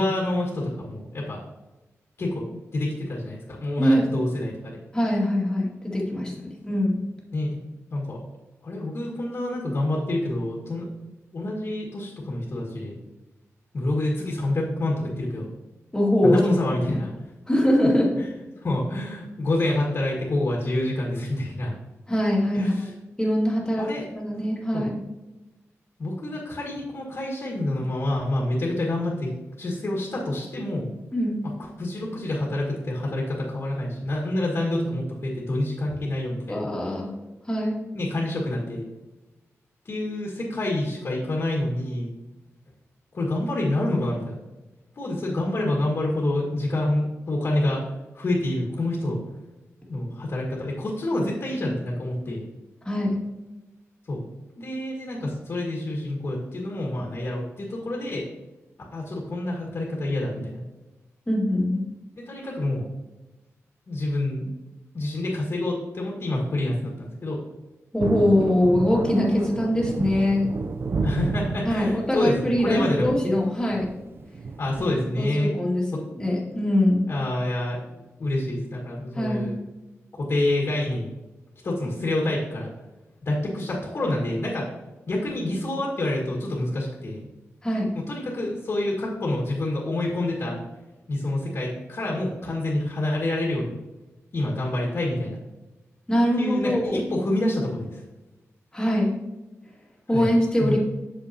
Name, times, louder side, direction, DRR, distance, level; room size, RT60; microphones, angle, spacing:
voice 1, 0.0-1.4 2.2-2.4 2.7-4.8 7.3-7.6 7.9-8.2 8.6-10.9 11.3-13.0 13.7-15.5 16.2-17.1 18.2-18.3 18.6-21.7 22.5-22.9 23.8-24.0 24.3-24.4 24.7-25.0 26.0-29.3 29.6-30.9 31.6-36.7 37.9-38.8 39.9-42.1 43.1-44.4 45.0-49.2 49.9-52.4 54.1-54.2 54.6-58.2 58.9-60.6 62.2-62.9 63.9-64.5 64.9-67.4 71.0-73.1 74.6-75.5 75.9-76.0 77.1-79.6 80.1-81.1 81.6-82.7 83.3-84.7 85.1-87.3 87.9-90.6 91.1-93.8 94.3-95.4 96.4-98.0 100.1-100.3 100.6-100.8, left 1 dB, 50° left, -3 dB, 1.8 m, -27 dB
voice 2, 4.9-7.0 15.9-16.4 16.8-16.9 17.5-18.1 22.1-22.7 23.2-23.9 24.1-24.9 31.1-31.4 36.5-37.1 37.5-37.8 52.8-53.2 61.3-61.8 67.9-70.5 71.7-73.9 75.2-75.8 76.2-77.0 79.1-79.5 87.6-87.9 96.1-97.0 98.7-99.2 100.1-100.8, left 1 dB, 15° left, -3 dB, 2.1 m, -22 dB
Thunder, 68.0-75.0, right 4 dB, 45° right, 0.4 m, -32 dB
7.9 x 6.7 x 2.8 m, 1.1 s
wide cardioid pair, 115°, 5 cm